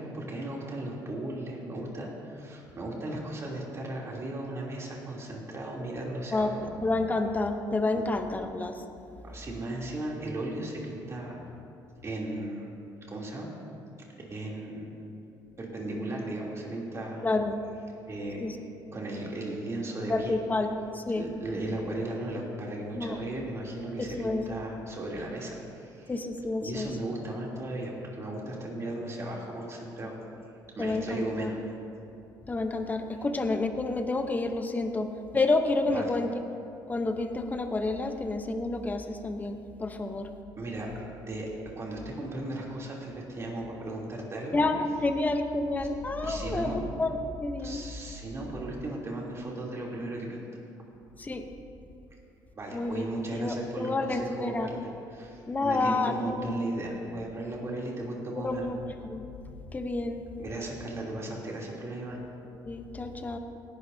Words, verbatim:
porque a mí me gustan los puzzles, me gusta, me gustan las cosas de estar arriba de una mesa concentrado mirando ese oh, juego. Te va a encantar, te va a encantar, Blas. Si más encima el óleo ese que está en, ¿cómo se llama? En perpendicular, digamos, se pinta claro. eh, sí. con el, el lienzo de vertical, sí. Y la acuarela no, la para que mucho no. ríe, me imagino que se pinta sobre la mesa. Sí, sí, sí, y eso sí. me gusta más todavía, porque me gusta estar mirando hacia abajo concentrado. Me distraigo menos. Te va a encantar. Escúchame, me, me tengo que ir, lo siento, pero quiero que me cuentes cuando pintes con acuarelas, que me enseñes lo que haces también, por favor. Mira, de, cuando estés comprando las cosas, te llamo para preguntarte algo. Ya, genial, genial. Ah, si, no, genial. Si no, por último, te mando fotos de lo primero que pinto. Sí. Vale, pues muchas gracias por lo que espera. Nada. Me un montón la idea. Voy a poner la acuarela y te cuento cómo me... Qué bien. Gracias, Carla, te pasaste. Gracias por la llamada. Sí, chao, chao.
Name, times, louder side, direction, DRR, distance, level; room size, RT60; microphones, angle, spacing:
voice 1, 0.0-6.7 7.9-8.0 9.2-11.4 12.0-12.7 13.1-13.5 14.2-15.1 15.6-17.2 18.1-18.5 18.9-20.3 21.1-26.1 26.6-30.1 30.7-31.6 35.9-36.2 40.6-40.9 41.3-41.5 41.7-44.6 45.8-45.9 46.2-46.8 47.6-50.4 52.5-58.7 60.4-62.2, right 1 dB, 35° right, -3 dB, 3.1 m, -36 dB
voice 2, 6.8-8.8 17.2-17.6 18.4-18.5 20.1-21.2 22.9-23.2 24.2-24.4 26.1-26.9 30.8-31.5 32.5-35.1 35.3-36.3 36.9-40.3 44.5-47.8 51.2-51.4 52.7-53.0 53.3-54.7 55.5-56.5 58.4-58.8 59.1-59.3 59.7-60.2 62.6-63.4, left 2 dB, 20° left, 6 dB, 0.9 m, -29 dB
18.5 x 11.5 x 2.8 m, 2.7 s
cardioid pair, 95°, 8 cm